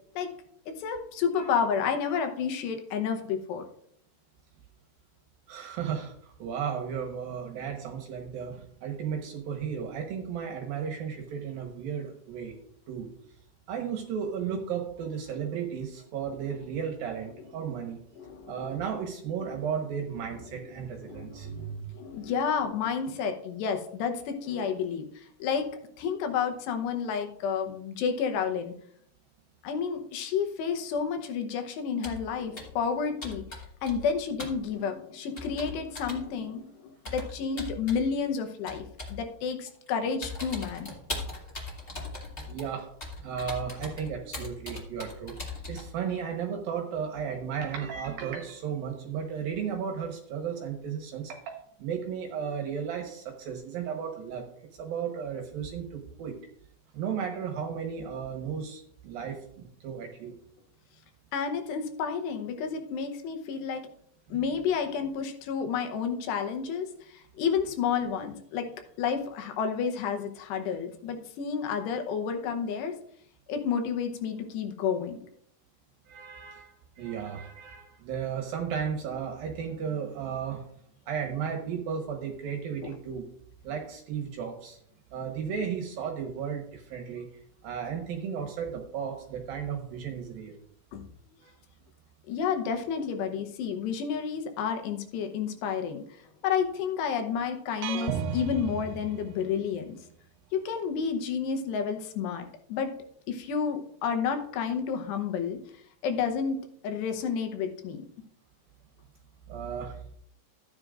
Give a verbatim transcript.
Like, it's a superpower I never appreciate enough before. Wow, your uh, dad sounds like the ultimate superhero. I think my admiration shifted in a weird way too. I used to uh, look up to the celebrities for their real talent or money. Uh, now it's more about their mindset and resilience. Yeah, mindset. Yes, that's the key, I believe. Like, think about someone like um, J K. Rowling. I mean, she faced so much rejection in her life, poverty, and then she didn't give up. She created something that changed millions of life. That takes courage too, man. Yeah, uh, I think absolutely you are true. It's funny, I never thought uh, I admire an author so much, but uh, reading about her struggles and persistence make me uh, realize success isn't about luck. It's about uh, refusing to quit, no matter how many uh, no's life throw at you. And it's inspiring because it makes me feel like maybe I can push through my own challenges, even small ones. Like life always has its hurdles, but seeing other overcome theirs, it motivates me to keep going. Yeah, there sometimes uh, I think uh, uh, I admire people for their creativity too, like Steve Jobs. Uh, the way he saw the world differently uh, and thinking outside the box, the kind of vision is rare. Yeah, definitely, buddy. See, visionaries are inspi- inspiring, but I think I admire kindness even more than the brilliance. You can be genius level smart, but if you are not kind to humble, it doesn't resonate with me. Uh,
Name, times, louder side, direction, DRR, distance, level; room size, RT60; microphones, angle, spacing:
voice 1, 0.7-3.6 18.2-18.8 20.4-20.6 21.0-25.7 26.0-28.7 29.6-33.4 33.8-40.9 61.3-63.8 64.3-68.7 69.0-73.0 73.5-75.2 82.8-83.0 90.9-91.0 92.3-96.0 96.4-99.9 100.5-102.9 103.3-105.6 106.0-106.6 106.8-108.0, left 6 dB, 80° left, 5 dB, 3.0 m, -30 dB
voice 2, 5.5-12.6 12.9-13.1 13.7-18.0 18.5-21.8 22.2-22.3 42.4-42.9 43.2-45.4 45.7-54.4 54.8-56.4 56.9-60.3 64.3-64.5 76.1-80.7 81.1-83.2 83.6-84.8 85.1-87.3 87.6-90.5 91.4-91.5 109.5-110.1, right 7 dB, 70° right, 3 dB, 2.5 m, -34 dB
Computer keyboard, 32.0-32.3 32.6-32.8 33.2-34.1 34.4-34.6 35.4-36.2 37.0-38.1 38.7-39.2 39.7-39.9 40.2-45.9, left 2 dB, 50° left, 0.6 m, -39 dB
sound 1, 97.8-99.8, right 7 dB, 85° right, 2.9 m, -34 dB
13.5 x 9.9 x 2.5 m, 0.67 s
omnidirectional pair, 5.0 m